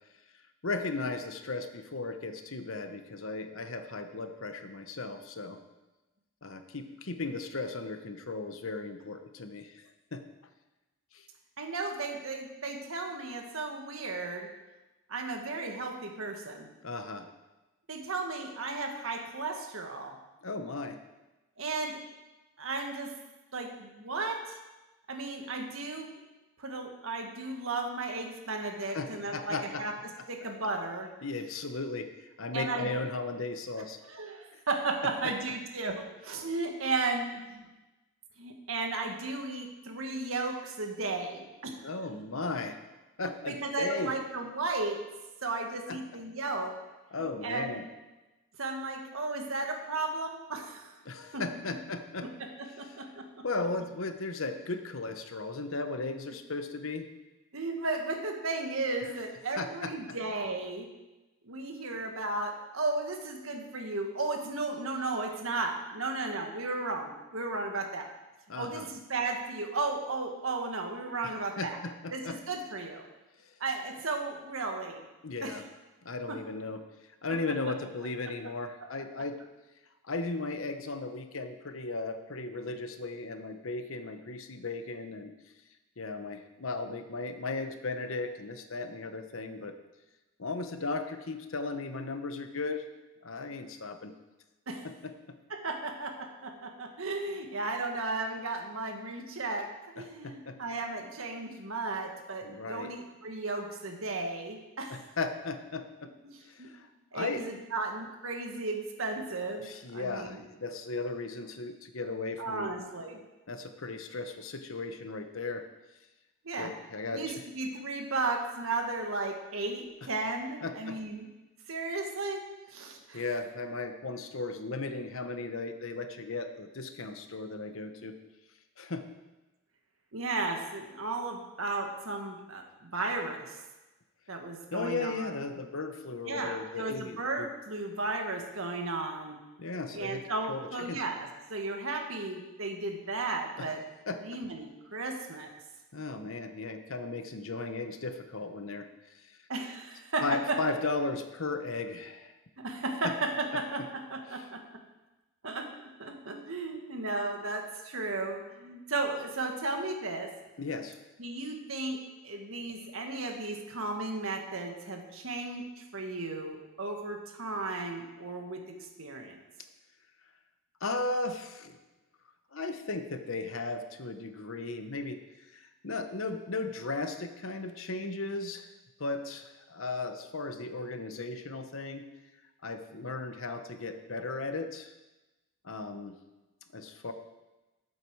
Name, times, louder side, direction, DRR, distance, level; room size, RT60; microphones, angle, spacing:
voice 1, 0.6-5.6 6.4-10.2 11.1-11.2 16.8-17.3 20.4-21.0 28.9-29.8 31.2-32.1 32.4-34.0 34.5-34.6 41.8-42.8 43.2-44.1 45.9-46.0 47.1-47.9 51.0-52.3 53.4-57.1 59.6-60.2 68.5-68.9 71.2-71.3 71.6-72.4 75.2-75.6 76.0-76.8 77.2-79.4 80.0-85.3 86.0-89.7 90.4-92.8 93.2-94.1 94.8-94.9 95.3-95.4 100.0-100.6 102.4-102.9 104.9-106.1 106.5-106.9 107.1-107.4 109.6-112.7 113.5-115.6 116.6-117.4 120.6-121.0 123.1-128.2 128.8-129.1 134.7-137.5 139.6-141.0 143.6-143.7 144.1-144.4 145.9-148.9 149.1-149.4 150.2-152.3 153.0-153.1 153.8-153.9 154.3-154.4 160.6-161.0 170.8-171.8 172.5-175.2 175.5-178.7 179.0-182.0 182.6-184.9 185.6-186.2 186.7-187.1, left 3 dB, 70° left, 8 dB, 1.0 m, -36 dB
voice 2, 11.6-14.5 15.1-16.7 17.9-20.2 21.6-22.0 22.6-23.1 23.5-24.6 25.1-26.2 26.6-29.9 30.3-31.1 32.5-32.9 34.1-37.6 38.4-42.1 43.2-45.0 45.4-46.7 47.4-47.8 48.6-50.9 51.3-51.4 52.2-52.5 52.8-53.4 57.5-60.9 61.4-68.1 68.6-71.8 72.1-73.0 73.6-75.0 75.4-75.5 76.3-76.4 94.7-94.9 95.5-99.7 99.9-105.0 106.2-106.7 107.1-109.7 109.9-110.4 112.4-113.2 116.4-116.7 117.1-121.3 121.7-123.2 130.1-133.6 134.3-135.3 136.3-139.4 139.9-143.8 144.2-145.5 149.5-150.6 152.6-154.6 155.4-155.7 156.0-160.3 161.2-162.0 162.2-169.4, right 3 dB, 75° right, 3 dB, 1.6 m, -34 dB
13.5 x 7.9 x 4.7 m, 1.1 s
head